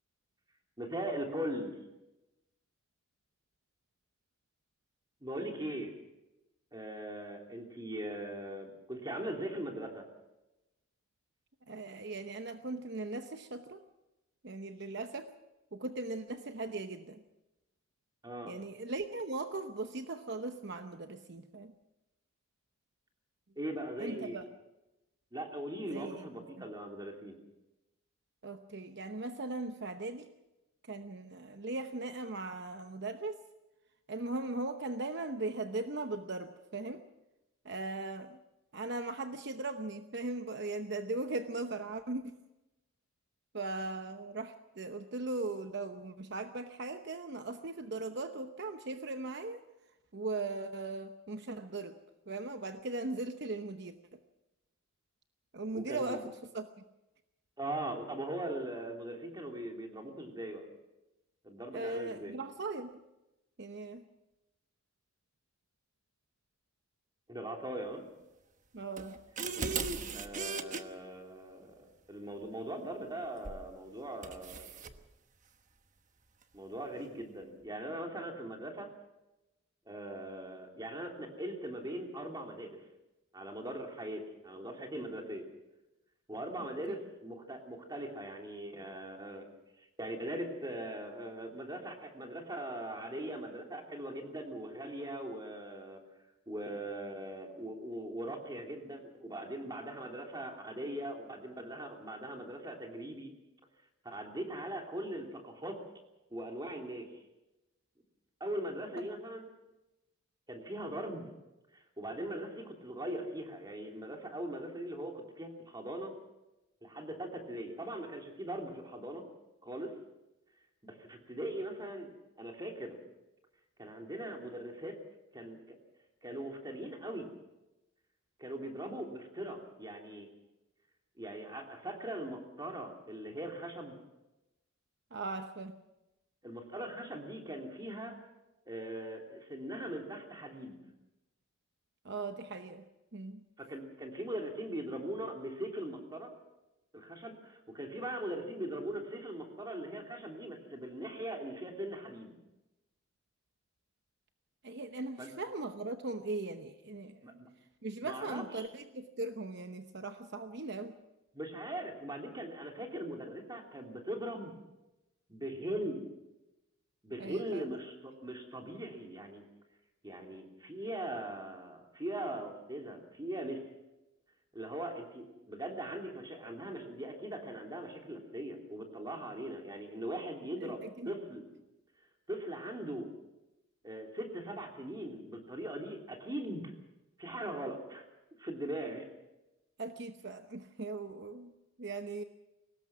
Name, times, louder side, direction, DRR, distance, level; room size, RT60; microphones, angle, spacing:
voice 1, 0.8-1.7 5.2-5.9 6.7-10.0 18.2-18.5 23.6-24.4 25.3-27.4 55.7-56.2 57.6-60.7 61.4-62.4 67.3-68.0 70.1-74.8 76.5-78.9 79.9-82.8 83.3-85.5 86.3-89.4 89.8-96.0 96.5-103.3 104.0-105.8 106.3-107.1 108.4-109.5 110.5-111.3 111.7-116.1 116.8-119.2 119.6-119.9 120.8-122.1 122.4-123.0 123.8-125.0 125.3-125.8 126.2-127.3 128.4-130.3 131.2-133.9 136.4-138.1 138.7-140.8 143.7-146.3 146.9-152.3 155.2-155.3 157.2-157.5 158.0-158.7 161.3-164.5 165.3-166.1 167.0-169.4 170.0-173.6 174.5-181.5 182.3-183.1 183.8-186.7 187.2-188.0 188.4-189.1, right 1 dB, 20° right, 2 dB, 3.1 m, -40 dB
voice 2, 11.7-13.8 14.4-15.2 15.7-17.2 18.5-21.7 24.0-24.4 25.8-26.6 28.4-30.3 30.8-33.4 34.1-37.0 37.6-38.4 38.7-42.4 43.5-49.6 50.1-52.0 52.3-53.9 55.5-56.7 61.7-62.9 63.6-64.1 68.7-69.1 135.1-135.7 142.0-142.8 143.1-143.4 154.6-157.3 157.8-160.9 167.2-167.6 180.6-181.1 189.8-191.5 191.8-192.2, right 3 dB, 60° right, 7 dB, 0.9 m, -39 dB
sound 1, 69.0-70.8 73.4-73.7 74.2-75.0, right 4 dB, 40° right, 1.1 m, -37 dB
23.0 x 19.0 x 6.1 m, 0.97 s
head